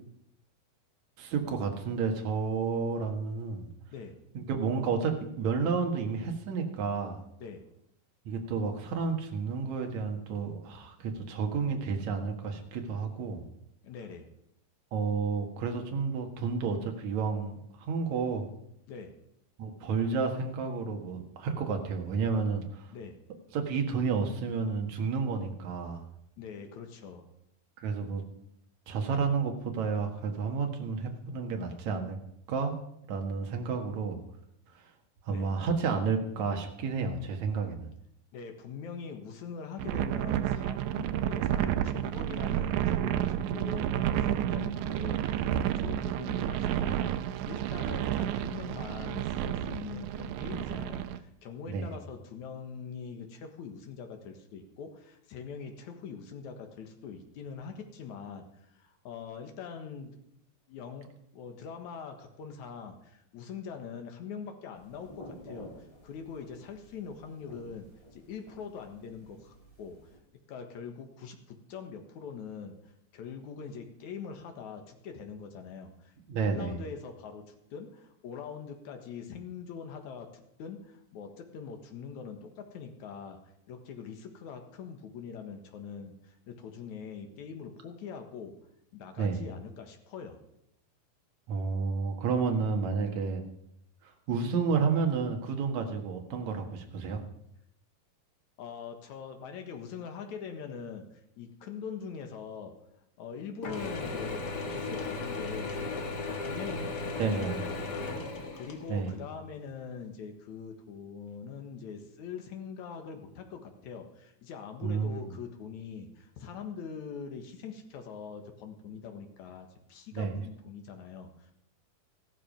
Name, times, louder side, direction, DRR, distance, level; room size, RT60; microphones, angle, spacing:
voice 1, 1.2-3.7 4.3-7.2 8.3-13.4 14.9-18.5 19.6-22.9 23.5-26.0 27.8-28.2 28.9-32.2 32.5-32.7 33.1-34.2 35.3-37.9 44.5-44.7 51.7-51.9 76.3-76.8 89.2-89.4 91.5-93.4 94.0-97.2 107.2-107.6 108.9-109.1 114.8-115.3 120.1-120.3, right 5 dB, 60° right, 3 dB, 2.8 m, -31 dB
voice 2, 13.8-14.3 18.9-19.1 22.9-23.2 26.4-27.3 35.3-35.5 38.3-60.1 60.7-70.0 70.5-72.8 73.1-76.1 76.4-83.4 83.7-88.5 88.9-90.4 98.6-101.0 101.4-102.7 103.2-107.3 107.6-108.0 108.5-121.5, left 6 dB, 65° left, 5 dB, 2.7 m, -43 dB
sound 1, 39.8-51.2, right 11 dB, 75° right, 1.9 m, -31 dB
sound 2, 64.7-70.2, equal, 10° left, 3.1 m, -52 dB
Mechanisms / Drill, 103.6-109.1, left 3 dB, 45° left, 1.4 m, -36 dB
14.5 x 12.5 x 5.2 m, 0.78 s
omnidirectional pair, 3.9 m